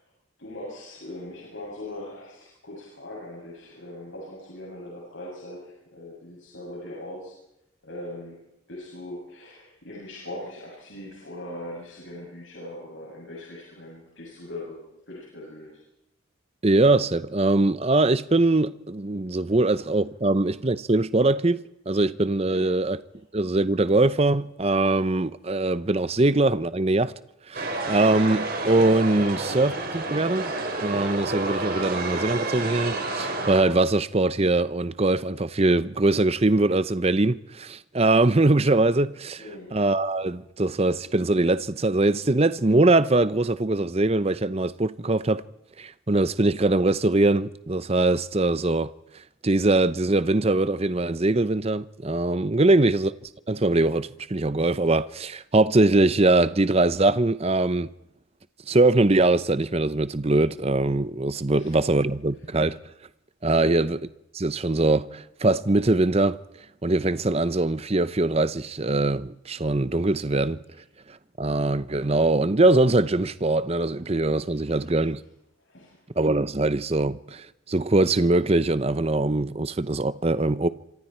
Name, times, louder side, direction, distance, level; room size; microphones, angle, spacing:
voice 1, 0.4-7.3 7.8-8.4 8.7-14.8 15.1-15.8 22.5-22.7 23.1-23.2 29.3-29.6 39.4-39.8 52.6-52.8 61.5-61.7 63.5-63.7 74.4-75.1 75.6-76.0, left 1 dB, 70° left, 7.4 m, -40 dB
voice 2, 16.6-23.0 23.3-27.1 27.5-30.5 30.8-39.4 39.7-45.4 45.8-48.9 49.4-53.1 53.5-57.9 58.7-62.8 63.4-64.0 64.3-66.4 66.8-70.6 71.4-75.2 76.2-80.7, right 2 dB, 30° right, 0.7 m, -22 dB
sound 1, 27.5-33.6, right 2 dB, 50° right, 4.5 m, -30 dB
27.5 x 25.5 x 4.5 m
head